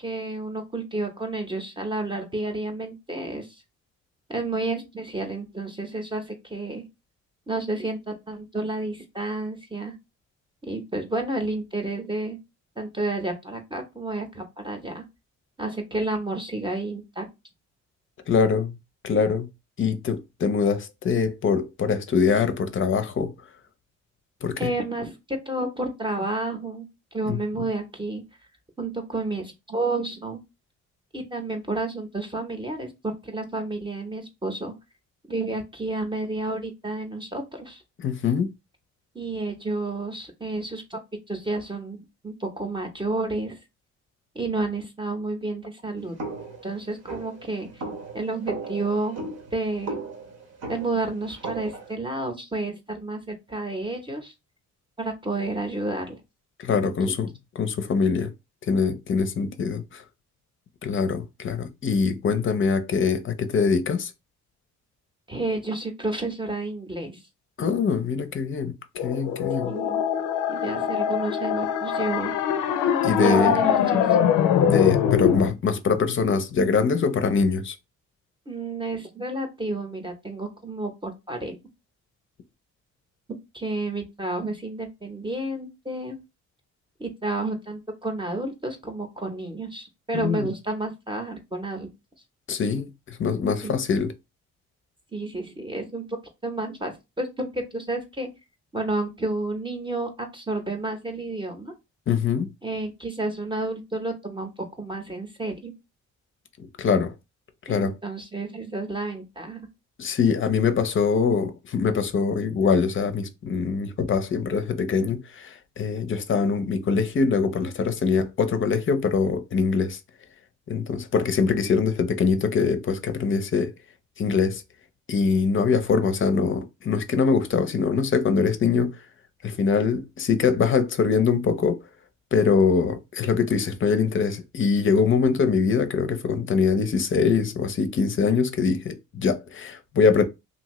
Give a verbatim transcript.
que uno cultiva con ellos al hablar diariamente es, es muy especial. Entonces eso hace que no se sienta tanto la distancia y pues bueno, el interés de tanto de allá para acá como de acá para allá hace que el amor siga ahí intacto. Claro, claro. ¿Y tú te mudaste por, para estudiar, por trabajo? ¿Por qué? Eh, más que todo por trabajo, yo me mudé aquí junto con mi esposo y también por asuntos familiares, porque la familia de mi esposo vive aquí a media horita de nosotros Ujú. y ellos, eh, sus papitos ya son un poco mayores y no han estado muy bien de salud. Entonces, como que el objetivo de, de mudarnos para este lado fue estar más cerca de ellos para poder ayudarles. Claro, con su, con su familia. Tiene, tiene sentido. Claro, claro. Y cuéntame a qué, a qué te dedicas. Eh, yo soy profesora de inglés. Ah, mira qué bien, qué bien, qué bien. Sí, y ya hace algunos añitos llevo Y de, dando clases. de, pero más, más para personas ya grandes o para niños. Mm, es relativo, mira, tengo como por pareja, que mi trabajo es independiente y trabajo tanto con adultos como con niños, pero me Mm, gusta más trabajar con adultos. sí, es más, más Sí, fácil. sí, sí, sí, es un poquito más fácil, pues porque tú sabes que, bueno, aunque un niño absorbe más el idioma, Ujú. eh, quizás un adulto lo toma un poco más en serio. Claro, claro. Entonces, esa es la ventaja. Sí, a mí me pasó, me pasó igual, o sea, mis, mis papás siempre desde pequeño, eh, yo estaba en un- mi colegio y luego por las tardes tenía otro colegio, pero en inglés. Entonces, porque siempre quisieron desde pequeñito que, pues, que aprendiese inglés y no había forma, o sea, no, no es que no me gustaba, sino, no sé, cuando eres niño, al final sí que vas absorbiendo un poco, pero es lo que tú dices, no hay el interés. Y llegó un momento de mi vida, creo que fue cuando tenía dieciséis o así, quince años, que dije, ya, voy a aprender.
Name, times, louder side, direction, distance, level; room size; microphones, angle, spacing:
voice 1, 0.0-3.5 4.3-6.8 7.5-9.9 10.7-12.4 12.8-15.0 15.6-17.3 24.6-28.2 28.8-30.4 31.1-34.7 35.3-37.8 39.1-41.0 41.3-43.6 44.3-46.2 46.6-47.8 48.1-49.2 49.5-50.0 50.7-54.3 55.0-56.2 65.3-67.2 69.7-70.0 70.5-72.3 73.1-74.2 78.5-81.6 83.5-86.2 87.0-91.9 93.6-93.8 95.1-96.2 96.4-98.3 98.7-101.7 102.6-105.7 107.7-109.6, right 2 dB, 15° right, 0.8 m, -30 dB
voice 2, 18.3-18.7 19.0-19.5 19.8-23.3 24.4-24.7 27.3-27.4 38.0-38.5 56.6-57.3 57.6-58.3 58.7-60.0 60.8-64.1 67.6-68.7 69.0-69.7 73.0-73.5 74.6-77.7 90.1-90.5 92.5-94.1 102.1-102.5 106.6-107.1 107.7-107.9 110.0-120.0 120.7-123.7 124.2-124.6 125.1-128.9 129.4-131.8 132.3-140.2, left 5 dB, 40° left, 0.6 m, -23 dB
sound 1, 46.2-51.9, right 3 dB, 55° right, 1.0 m, -36 dB
sound 2, 69.0-75.5, left 8 dB, 90° left, 0.5 m, -23 dB
2.7 x 2.6 x 3.0 m
cardioid pair, 90°, 30 cm